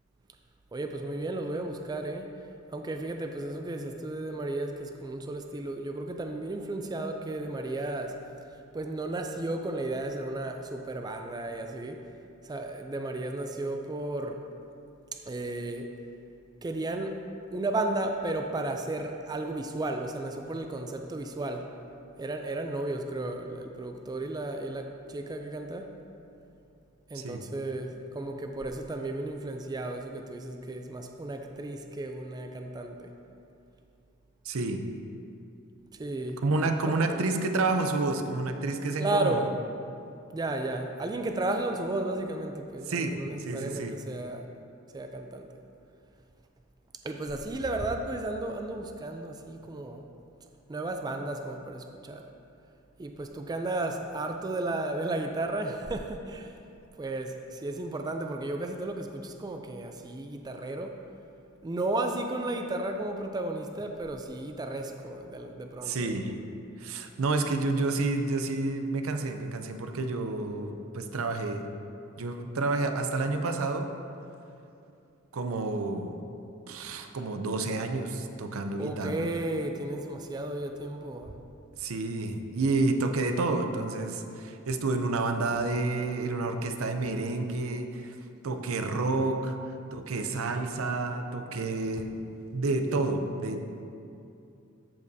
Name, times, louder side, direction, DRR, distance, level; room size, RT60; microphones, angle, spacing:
voice 1, 0.7-2.3 2.7-8.1 8.7-12.0 12.4-14.4 15.3-15.9 16.6-17.2 17.5-21.7 22.2-25.9 27.1-33.1 36.0-36.4 36.8-37.3 39.0-39.5 40.3-44.5 44.9-45.5 47.0-50.0 50.7-52.2 53.0-56.5 57.0-61.0 61.6-66.1 78.8-81.3, right 2 dB, 20° right, 4 dB, 0.3 m, -33 dB
voice 2, 34.4-34.8 36.4-39.5 42.9-43.9 65.8-66.3 66.8-71.7 72.2-73.9 75.3-76.2 76.7-79.3 81.8-88.1 88.4-92.2 92.5-93.6, right 3 dB, 80° right, 6 dB, 0.6 m, -29 dB
13.5 x 5.3 x 2.7 m, 2.7 s
head